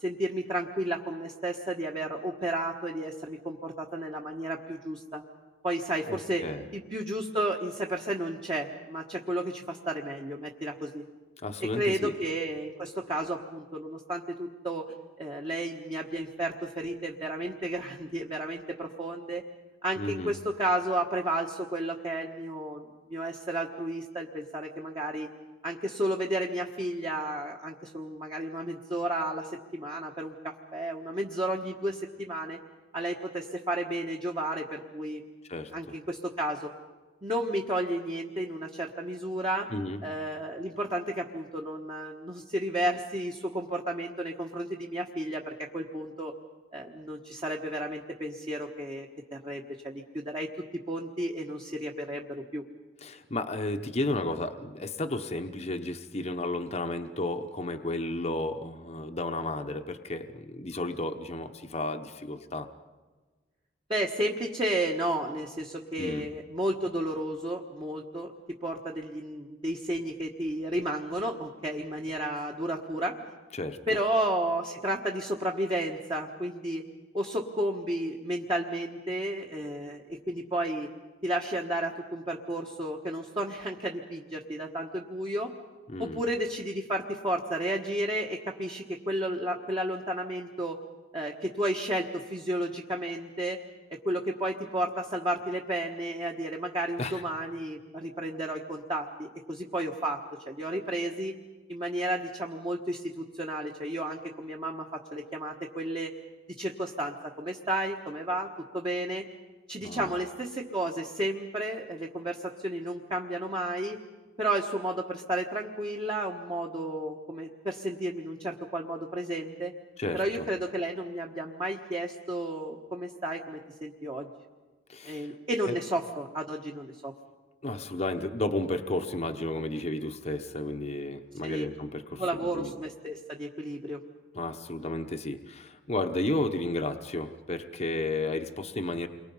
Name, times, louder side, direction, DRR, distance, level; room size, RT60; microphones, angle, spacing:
voice 1, 0.0-5.2 5.6-6.5 6.7-11.0 11.6-19.4 19.8-25.3 25.6-32.6 32.9-35.2 35.7-36.7 37.2-39.7 40.0-46.3 46.7-52.6 63.9-73.2 73.9-76.8 77.1-80.9 81.2-85.5 86.0-90.8 91.1-93.6 93.9-101.4 101.7-106.1 106.6-109.2 109.7-114.0 114.4-119.7 120.1-124.3 125.0-127.1 131.4-131.6 132.1-134.0, right 1 dB, 25° right, 0 dB, 1.4 m, -32 dB
voice 2, 6.1-6.7 11.4-12.1 20.0-20.4 35.5-35.7 39.7-40.0 53.0-62.7 66.0-66.3 73.5-73.8 85.9-86.2 97.0-97.2 109.8-110.1 120.0-120.4 124.9-125.3 125.7-125.8 127.6-132.7 134.3-139.1, left 2 dB, 35° left, 5 dB, 1.0 m, -33 dB
29.0 x 23.5 x 5.6 m, 1.3 s
head